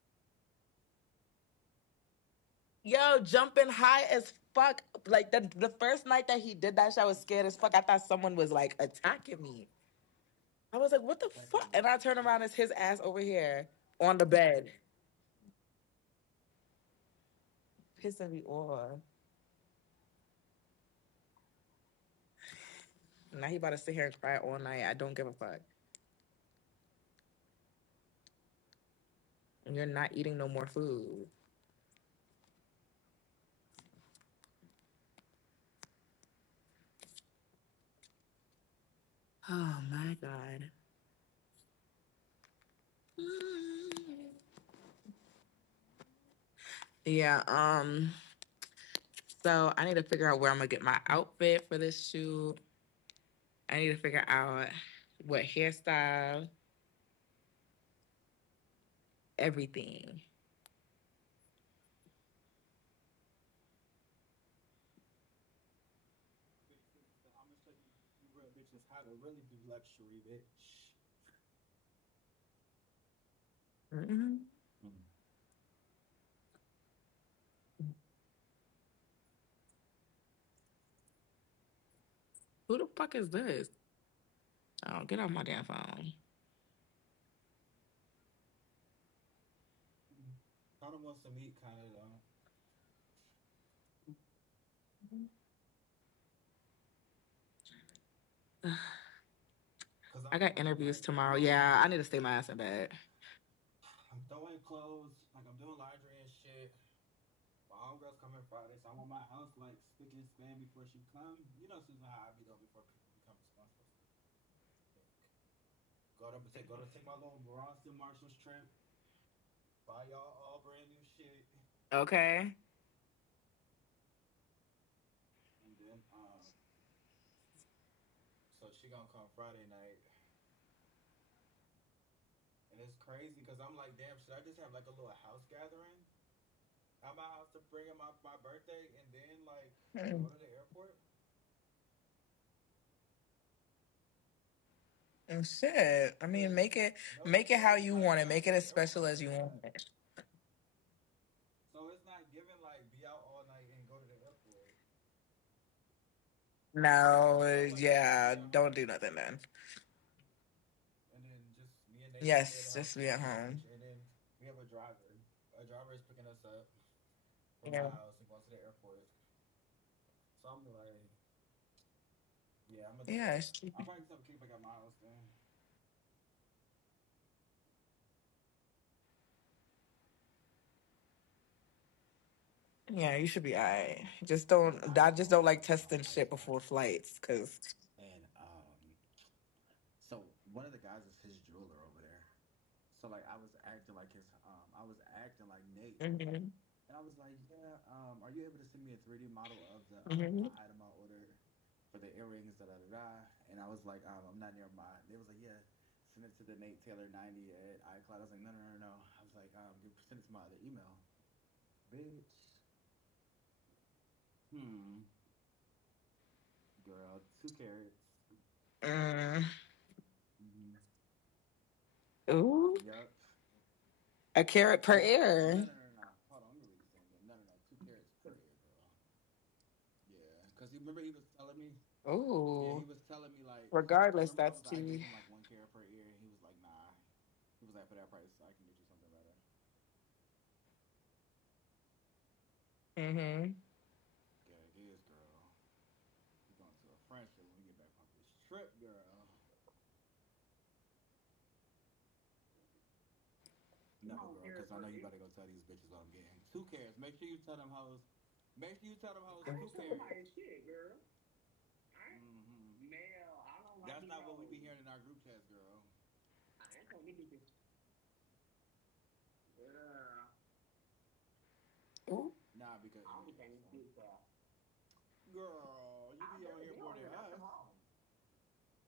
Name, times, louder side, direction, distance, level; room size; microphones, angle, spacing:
voice 1, 2.8-4.7 5.1-9.6 10.7-13.6 14.0-14.8 18.0-19.0 22.4-22.8 23.3-25.6 29.7-31.3 39.4-40.7 43.2-44.4 44.8-44.9 46.6-48.3 48.8-49.0 49.4-52.6 53.7-56.5 59.4-60.2 73.9-74.5 77.8-77.9 82.7-83.7 84.8-86.1 95.1-95.3 98.6-99.1 100.3-103.4 121.9-122.5 139.9-140.3 145.3-149.8 156.7-159.8 162.2-163.6 167.7-167.9 173.1-173.5 182.9-187.0 187.3-187.7 196.0-196.5 200.1-200.5 218.8-219.6 222.3-222.8 224.3-225.7 232.1-232.8 233.7-235.1 243.0-243.5 259.5-259.6 272.1-272.3, left 12 dB, 70° left, 0.6 m, -32 dB
voice 2, 7.1-7.7 11.3-11.8 12.2-12.5 12.7-12.9 66.7-67.9 68.2-70.9 71.2-71.4 74.8-75.1 90.1-90.4 90.8-92.2 93.2-93.4 100.1-102.2 102.5-103.4 103.8-107.0 107.7-113.9 114.9-115.1 116.2-118.7 119.0-119.3 119.9-121.6 125.6-126.5 128.5-130.3 132.7-136.1 137.0-141.0 146.3-146.8 147.1-149.6 151.7-154.7 157.0-158.8 161.1-164.1 164.4-166.9 167.6-169.3 170.4-171.1 172.7-175.4 184.6-186.7 188.0-189.3 189.6-192.4 192.9-196.1 196.9-201.4 201.9-211.0 211.9-212.6 214.5-215.1 216.8-218.5 219.4-219.5 220.4-220.8 222.7-223.4 224.9-229.0 230.0-231.8 232.6-233.7 234.2-237.1 237.6-239.4 244.5-245.6 246.6-249.4 254.0-258.0 258.6-260.1 262.1-262.8 263.8-266.0 272.5-273.8 275.3-277.4, right 4 dB, 30° right, 2.0 m, -57 dB
voice 3, 254.1-255.1 259.4-261.0 261.9-262.2 262.7-264.7 266.6-267.4 269.5-270.3 273.0-274.2 276.2-277.8, right 8 dB, 60° right, 2.2 m, -55 dB
16.0 x 9.8 x 2.3 m
cardioid pair, 90°, 20 cm